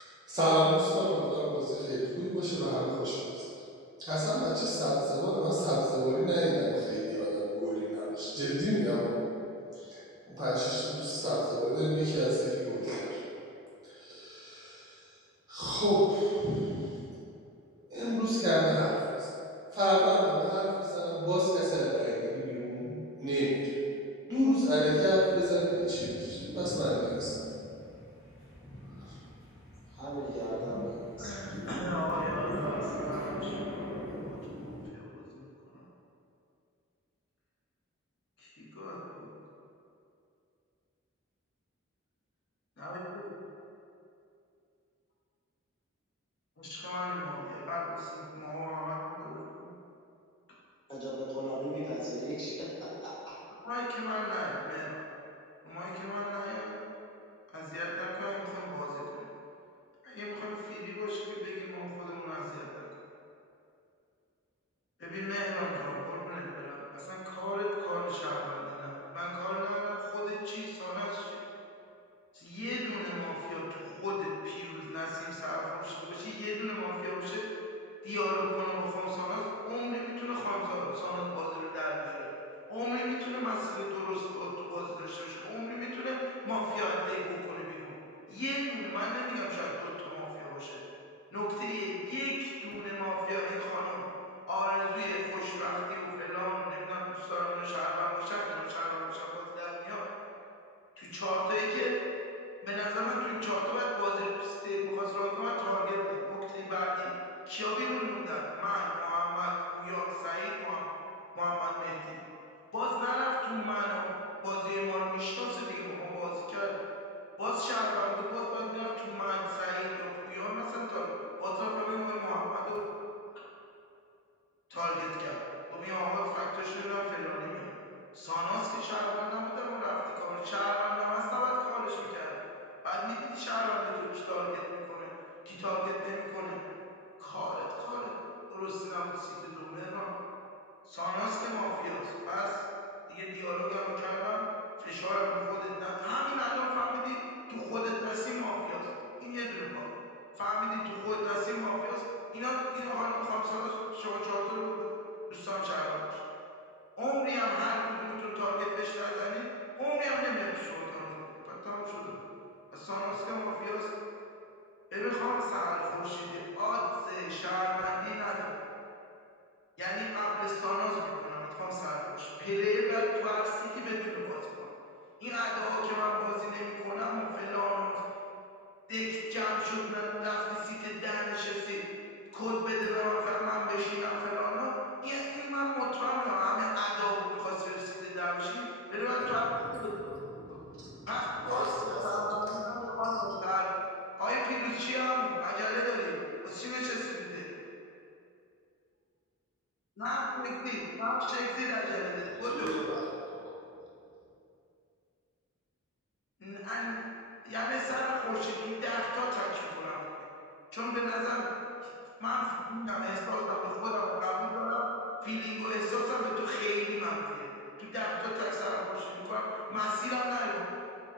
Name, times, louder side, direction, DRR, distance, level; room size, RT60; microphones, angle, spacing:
voice 1, 0.0-3.4 4.0-9.1 9.8-10.0 10.3-13.2 13.9-14.9 15.5-16.9 17.9-19.3 19.7-23.7 24.3-27.3, equal, 20° right, -10 dB, 0.6 m, -29 dB
sound 1, 24.8-34.9, equal, 75° left, 0.8 m, -42 dB
voice 2, 29.9-31.4 50.9-53.4, equal, 25° left, -14 dB, 1.0 m, -37 dB
voice 3, 31.2-35.5 35.7-35.8 38.4-39.3 42.8-43.3 46.6-48.9 53.6-55.0 55.6-56.8 57.5-59.3 60.0-62.8 65.0-71.4 72.3-77.5 78.0-82.3 82.7-87.9 88.3-90.8 91.3-94.0 94.5-100.0 101.0-101.9 102.6-107.1 107.5-110.9 111.4-112.2 112.7-114.1 114.4-116.8 117.4-121.1 121.4-122.8 123.3-123.4 124.7-125.4 125.7-127.7 128.1-132.4 132.8-135.1 135.5-136.6 137.2-138.1 138.5-140.1 140.9-142.6 143.1-144.4 144.8-147.2 147.5-148.9 149.2-149.9 150.4-152.0 152.3-154.9 155.3-156.2 157.0-159.5 159.8-161.2 161.4-162.2 162.7-163.9 164.9-168.5 169.8-174.5 175.2-178.0 178.9-181.8 182.3-184.7 185.0-189.9 190.2-190.3 191.1-193.7 194.2-196.1 196.4-197.5 200.0-202.7 206.4-207.0 207.4-210.0 210.7-211.5 211.8-211.9 212.2-214.9 215.2-217.5 217.8-220.6, left 1 dB, 55° left, -5 dB, 0.4 m, -34 dB
voice 4, 189.2-191.1 191.4-192.6 193.1-193.2 202.4-203.5, equal, 75° right, -4 dB, 0.5 m, -40 dB
2.4 x 2.1 x 2.4 m, 2.5 s
head